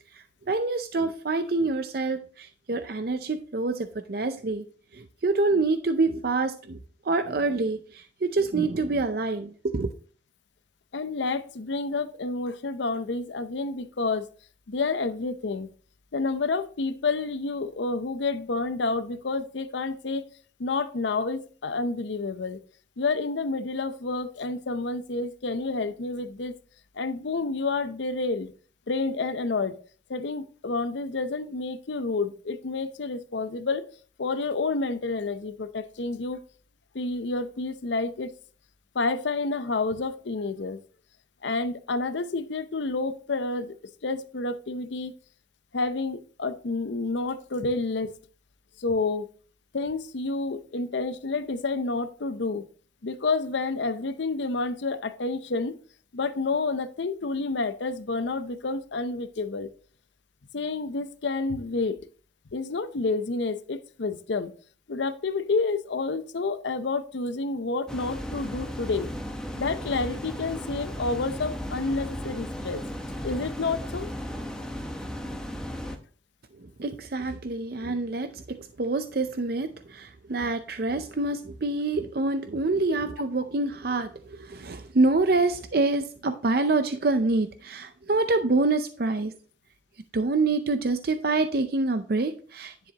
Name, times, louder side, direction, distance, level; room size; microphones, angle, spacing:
voice 1, 0.1-4.6 4.9-6.8 7.0-9.9 76.8-89.3 90.1-92.9, right 3 dB, 55° right, 0.5 m, -26 dB
voice 2, 10.9-14.3 14.7-15.7 16.1-20.3 20.6-22.6 23.0-26.5 26.9-28.5 28.9-29.8 30.1-33.8 34.2-36.4 36.9-38.3 38.9-40.8 41.4-43.7 44.0-45.1 45.7-48.2 48.8-49.3 49.7-52.7 53.0-55.7 56.1-59.7 60.5-62.0 62.5-64.5 64.9-69.1 69.5-72.8 73.2-74.1, left 3 dB, 75° left, 0.6 m, -29 dB
sound 1, 67.9-76.0, equal, 5° left, 0.9 m, -35 dB
10.5 x 7.1 x 2.8 m
head